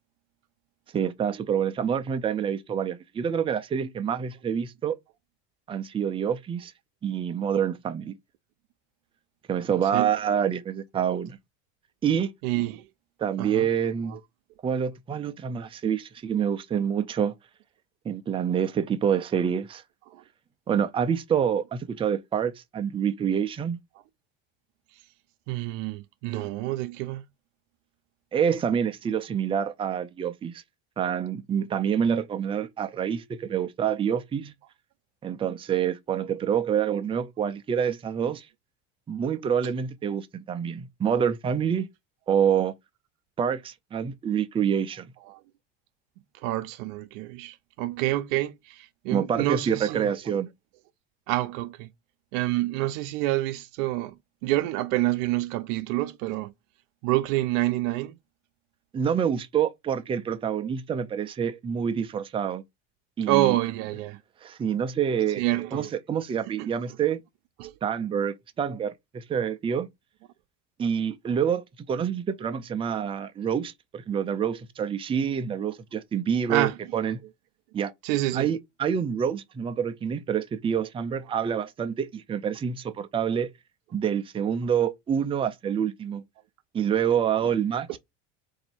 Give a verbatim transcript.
Sí, está súper buena. Esta Modern Family también me la he visto varias veces. Yo creo que las series que más veces he visto han sido The Office y Modern Family, que me he visto Sí. varias veces cada una. Y Y, ajá. también, ¿cuál, ot- cuál otra más he visto? Sí que me gusten mucho en plan de este tipo de series. Bueno, ¿has visto, has escuchado de Parks and Recreation? Mm, no, ¿de qué va? Es también estilo similar a The Office. O sea, también me la recomendaron a raíz de que me gustaba The Office. Entonces, cuando te provoque ver algo nuevo, cualquiera de estas dos muy probablemente te gusten también. Modern Family o Parks and Recreation, Parts and Recreation. Ok, ok. como Em, no parques y sé si. recreación. Ah, ok, ok. Em, no sé si has visto. Yo apenas vi unos capítulos, pero Brooklyn noventa y nueve. No me gustó porque el protagonista me parece muy disforzado. Oh, Y ya, ya. sí, no sé, ¿cómo Cierto. se, cómo se llama? Llama este Stanberg, Stanberg, este tío. Y luego, ¿tú conoces este programa que se llama Roast? Por ejemplo, The Roast of Charlie Sheen, The Roast of Justin Bieber, Ah, que ponen, ya, sí, sí, sí. hay, hay un roast, no me acuerdo quién es, pero este tío Sandberg habla bastante y es que me parece insoportable del segundo uno hasta el último. Y luego hago el match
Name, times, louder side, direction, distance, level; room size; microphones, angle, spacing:
voice 1, 0.9-5.0 5.7-6.7 7.0-8.1 9.5-11.4 12.0-12.3 13.2-14.2 14.6-17.3 18.1-19.8 20.7-23.8 28.3-30.6 31.0-34.5 35.2-38.5 39.1-41.9 42.3-42.7 43.4-45.1 49.1-50.5 58.9-62.6 63.2-63.6 64.4-65.4 65.7-67.2 67.8-69.9 70.8-77.2 77.7-77.9 78.3-83.5 83.9-86.2 86.7-88.0, right 8 dB, 15° right, 0.4 m, -27 dB
voice 2, 12.4-12.8 13.4-13.7 14.1-14.2 20.1-20.2 25.5-27.2 45.3-45.4 46.4-50.1 51.3-51.9 52.3-54.1 54.4-56.5 57.0-58.2 63.3-64.2 65.4-65.9 66.5-66.6 67.6-67.7 76.5-76.7 78.0-78.5, right 16 dB, 70° right, 0.6 m, -27 dB
4.0 x 2.7 x 4.4 m
supercardioid pair, 110°, 38 cm